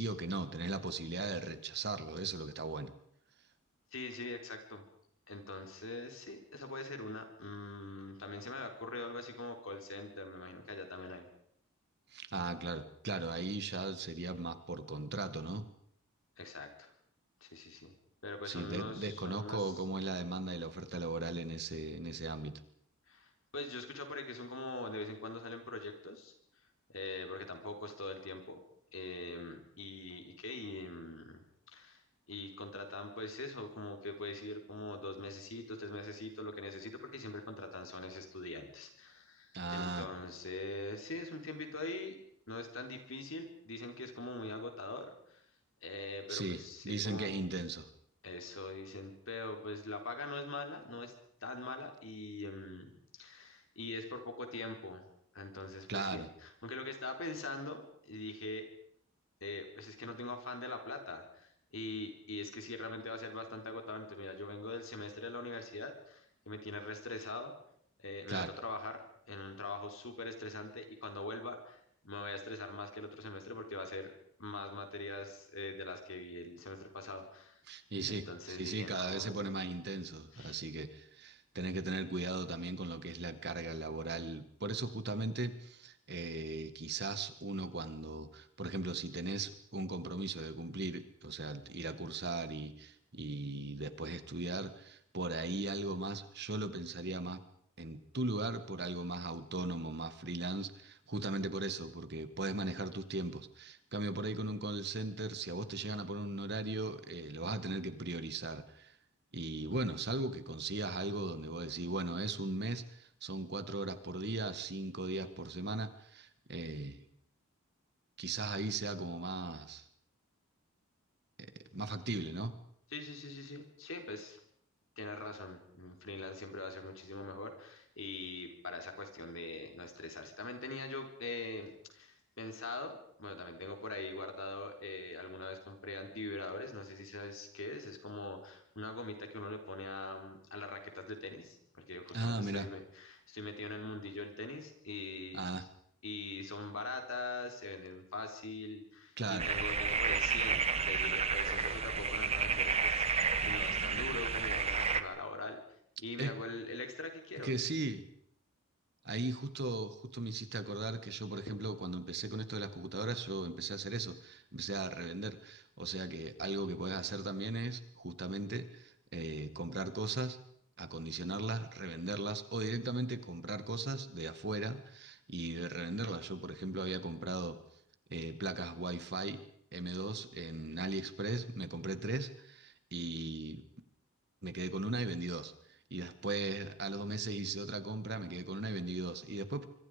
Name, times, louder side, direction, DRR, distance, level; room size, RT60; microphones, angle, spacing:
voice 1, 0.0-2.9 12.1-15.7 18.5-22.5 39.5-40.1 46.3-47.9 55.9-56.3 68.3-68.5 77.7-97.4 97.8-108.9 109.3-117.0 118.2-119.9 121.4-122.5 142.1-142.7 145.3-145.7 149.2-149.5 156.2-156.3 157.4-158.0 159.1-170.4 170.8-177.6 178.1-179.4 179.7-183.7 184.4-185.5 185.9-189.7, right 2 dB, 50° right, 12 dB, 1.7 m, -38 dB
voice 2, 3.9-4.8 5.3-11.3 16.4-16.9 17.4-17.9 18.2-19.6 23.1-26.3 26.9-28.6 28.9-31.4 31.7-32.0 32.3-42.2 42.5-45.4 45.8-47.3 48.2-51.1 51.4-52.9 53.1-55.0 55.3-58.7 59.4-67.5 68.0-69.0 69.3-74.1 74.4-77.6 78.1-79.5 80.3-80.6 122.9-124.4 125.0-132.9 133.2-145.4 146.0-155.6 156.0-157.5, left 2 dB, 75° left, 5 dB, 4.2 m, -43 dB
Frogs and geese in a swamp, 149.4-155.0, right 5 dB, 30° right, 1.1 m, -31 dB
26.0 x 24.0 x 5.1 m, 0.68 s
head